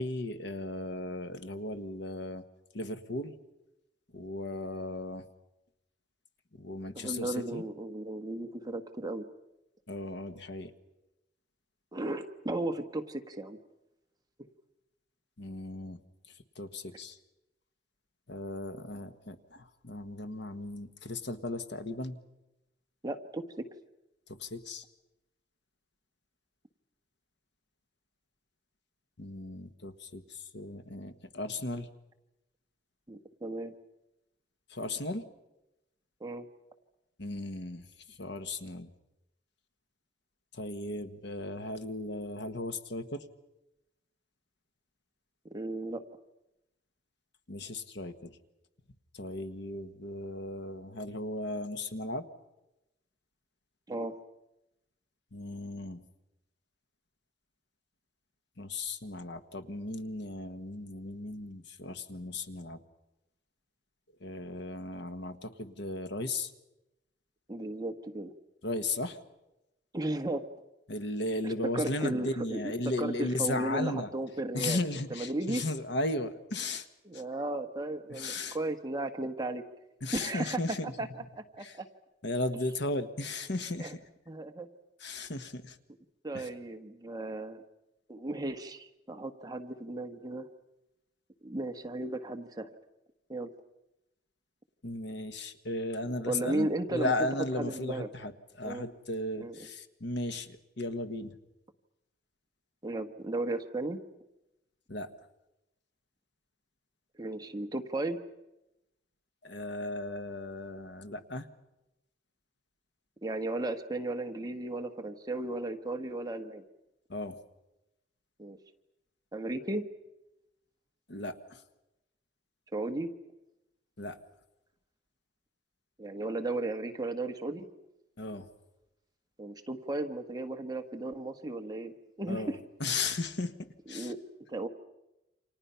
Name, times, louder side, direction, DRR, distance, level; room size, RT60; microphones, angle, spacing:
voice 1, 0.0-2.4 2.7-3.3 4.1-5.2 6.5-7.6 9.9-10.7 15.4-16.0 16.3-17.2 18.3-22.2 24.3-24.8 29.2-31.9 34.7-35.2 37.2-38.9 40.5-43.2 47.5-48.4 49.1-52.2 55.3-56.0 58.6-62.8 64.2-66.5 68.6-69.2 70.9-74.1 74.5-76.9 77.1-77.2 78.1-78.6 80.0-80.9 81.6-81.8 82.2-84.1 85.0-85.8 86.3-86.5 94.8-101.4 104.9-105.1 109.4-111.5 117.1-117.4 121.1-121.6 124.0-124.2 128.2-128.5 132.3-132.5 132.8-134.1, left 2 dB, 70° left, 9 dB, 1.4 m, -36 dB
voice 2, 6.9-9.3 11.9-13.6 23.0-23.7 33.1-33.7 36.2-36.4 45.4-46.0 53.9-54.2 67.5-68.3 69.9-70.4 71.4-72.7 73.0-74.8 75.1-75.6 77.0-79.6 80.1-80.6 81.0-81.1 81.4-81.9 83.8-83.9 84.3-84.7 86.2-87.6 88.1-90.5 91.4-92.7 93.3-93.5 96.3-97.1 97.6-98.1 98.6-98.8 99.4-99.5 102.8-104.0 107.2-108.2 113.2-116.6 118.4-118.6 119.3-119.9 122.7-123.1 126.0-127.7 129.4-131.9 132.2-132.6 133.9-134.2 134.5-134.7, right 2 dB, 20° right, 5 dB, 1.3 m, -35 dB
29.0 x 26.0 x 5.7 m, 0.94 s
head